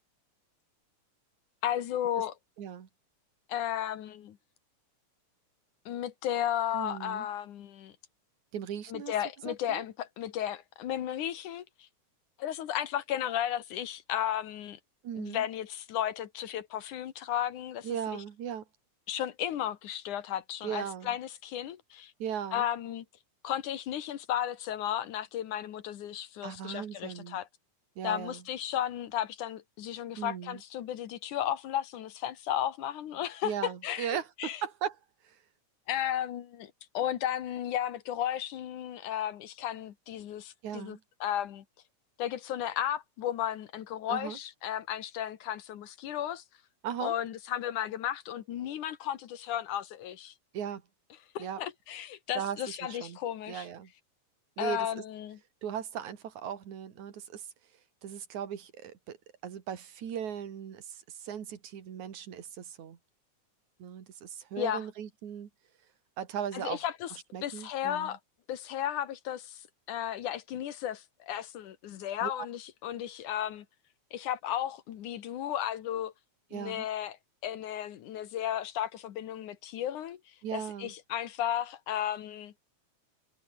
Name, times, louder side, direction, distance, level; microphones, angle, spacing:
voice 1, 1.6-2.3 3.5-4.4 5.9-7.9 8.9-11.9 12.4-14.8 15.2-18.2 19.1-22.1 22.5-23.0 23.4-27.5 28.0-33.5 33.8-34.6 35.9-41.6 42.2-46.4 47.0-50.3 51.3-53.7 54.6-55.4 64.6-64.8 66.5-67.1 67.4-68.2 68.5-73.7 74.1-76.1 76.5-77.2 77.4-80.2 80.5-82.5, left 11 dB, 80° left, 3.0 m, -34 dB
voice 2, 2.6-2.9 6.7-7.3 8.5-9.1 9.5-9.8 15.0-15.5 17.8-18.7 20.6-21.1 22.2-22.7 26.4-27.4 28.0-28.4 30.2-30.6 33.4-35.0 35.2-35.4 40.6-41.0 44.1-44.4 46.8-47.1 50.5-50.8 51.4-51.6 52.4-53.2 53.5-53.9 54.6-55.0 55.6-57.5 58.0-59.2 59.4-63.0 63.8-65.5 66.2-66.8 67.3-68.2 72.2-72.5 76.5-76.9 80.4-80.9, right 9 dB, 70° right, 3.7 m, -38 dB
omnidirectional pair, 3.5 m